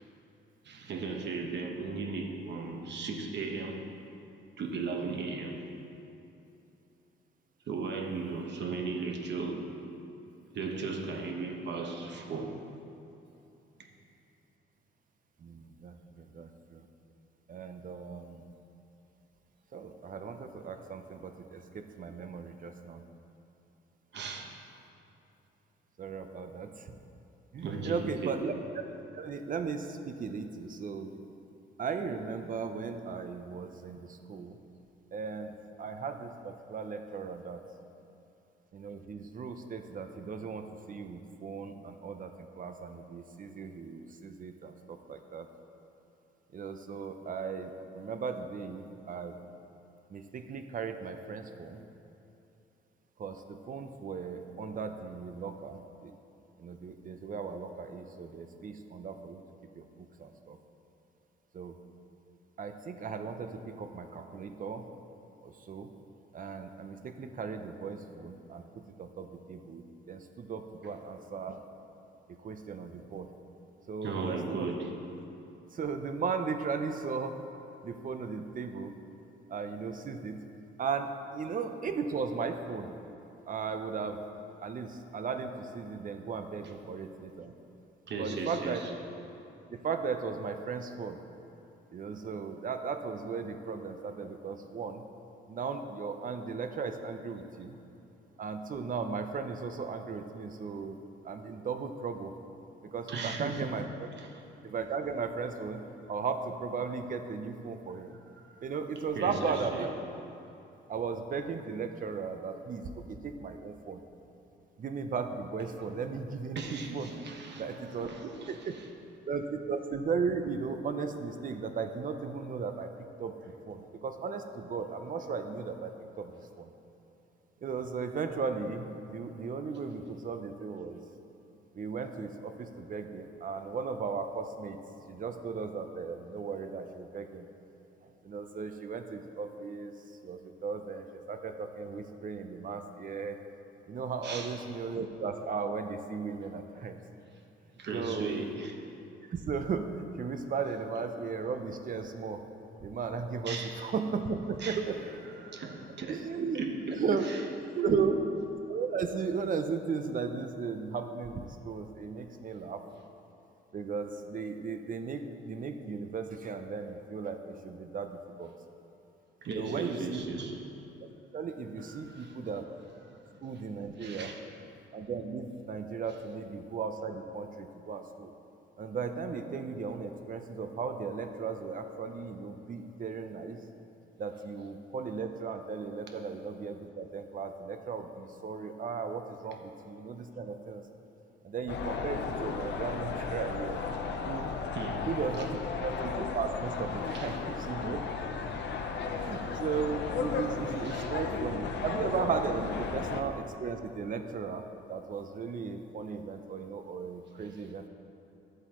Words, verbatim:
I can say they're bringing it from six a m to eleven a m. So while you know so many lecture lectures can even pass four. Mm, that's true. That's true. And um, so I had wanted to ask something, but it escaped my memory just now. Sorry about that. Yeah, Okay, Okay, but let, let me, let me speak a little. So I remember when I was in the school, and I had this particular lecturer that, you know, his rule states that he doesn't want to see you with phone and all that in class, and if he sees you, he will seize it and stuff like that. You know, so I remember the day I mistakenly carried my friend's phone because the phones were under the locker. The, you know, the, there's where our locker is, so there's space under for you to keep your books and stuff. So I think I had wanted to pick up my calculator or so, and I mistakenly carried the boy's phone and put it on top of the table, then stood up to go and answer a question on the board. So oh my first thing, God. so the man literally saw the phone on the table, uh, you know, seized it. And, you know, if it was my phone, I would have at least allowed him to seize it, then go and beg him for it later. But Yes, the yes, fact yes. that the fact that it was my friend's phone, you know, so that, that was where the problem started because one, now your and the lecturer is angry with you, and two, now my friend is also angry with me, so I'm in double trouble because if I can't get my friend, if I can't get my friend's phone, I'll have to probably get a new phone for him. You know, it was that Yes, bad yes. that I was begging the lecturer that please, okay, take my own phone. Give me back the boy's phone. Let me give him his phone. That it was that it was a very, you know, honest mistake that I did not even know that I picked up the phone. Because honest to God, I'm not sure I knew that I picked up this phone. You know, so eventually, the, the only way we could solve the thing was we went to his office to beg him, and one of our classmates, she just told us that uh, no worry, that she will beg him. You know, so she went to his office, she was with us, and she started talking, whispering in the man's ear. You know how all these male lecturers are when they see women at times. So, Crazy. so she whispered in the man's ear, rubbed his chest more. The man and gave us the phone. When I see when I see things like this uh, happening in schools, it makes me laugh because they, they, they make they make the university and learning feel like it should be that difficult. You know, Yes, when you yes, see, yes, yes. especially if you see people that schooled in Nigeria and then leave Nigeria to maybe go outside the country to go and school, and by the time they tell you their own experiences of how their lecturers were actually, you know, be very nice, that you call the lecturer and tell the lecturer that you will not be able to attend class, the lecturer will be sorry, ah, what is wrong with you, you know, this kind of things. And then you compare it to the one lecturer here, who, who does not even to pass most of the time, you know. So, all this is, is very funny. Have you ever had a, a personal experience with a lecturer that was really a funny event or, you know, or a crazy event?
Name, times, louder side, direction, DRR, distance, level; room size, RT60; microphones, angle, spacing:
voice 1, 0.6-3.8 4.6-5.7 7.7-9.7 10.5-12.6 24.1-24.5 27.6-28.5 74.0-74.9 88.1-89.0 103.1-103.9 104.1-104.3 108.4-110.0 116.5-118.9 144.2-144.6 147.8-148.7 153.4-153.9 154.6-158.2 169.4-170.6 171.8-172.6 172.9-173.0 173.3-174.4 176.1-176.2 194.7-195.7 197.1-197.4 199.2-199.3 200.8-201.3, right 4 dB, 60° right, 2 dB, 1.2 m, -37 dB
voice 2, 8.1-8.4 15.4-16.9 17.5-18.4 19.7-23.0 26.0-26.9 27.5-28.5 29.1-31.1 31.8-34.6 35.1-37.6 38.7-45.5 46.5-49.4 50.1-51.8 53.2-56.1 56.6-59.4 59.7-60.6 61.5-61.8 62.6-64.9 65.4-65.9 66.3-71.6 72.3-73.3 73.9-74.7 75.7-77.4 77.8-79.0 79.5-80.4 80.8-82.9 83.5-84.2 84.6-87.5 88.2-88.9 89.7-91.2 91.9-95.0 95.5-97.8 98.4-101.0 101.2-102.3 102.8-104.1 104.6-105.8 106.1-108.2 108.6-109.9 110.9-114.0 114.8-117.1 117.6-118.1 118.5-118.7 119.3-122.9 123.2-123.4 123.6-126.7 127.6-131.0 131.7-134.8 135.1-137.5 138.2-143.4 143.9-147.0 147.9-148.4 149.2-152.4 152.8-154.9 156.1-156.6 156.9-157.3 157.8-158.2 158.7-162.8 163.7-168.5 169.5-170.3 171.3-172.6 173.4-174.3 174.9-178.3 178.8-183.6 184.2-190.8 191.4-193.8 194.2-194.5 195.1-198.0 199.1-204.6 204.9-207.9, right 5 dB, 45° right, 7 dB, 0.7 m, -36 dB
sound 1, 191.7-203.2, left 5 dB, 60° left, 0.8 m, -35 dB
12.0 x 7.9 x 3.1 m, 2.9 s
cardioid pair, 90°, 20 cm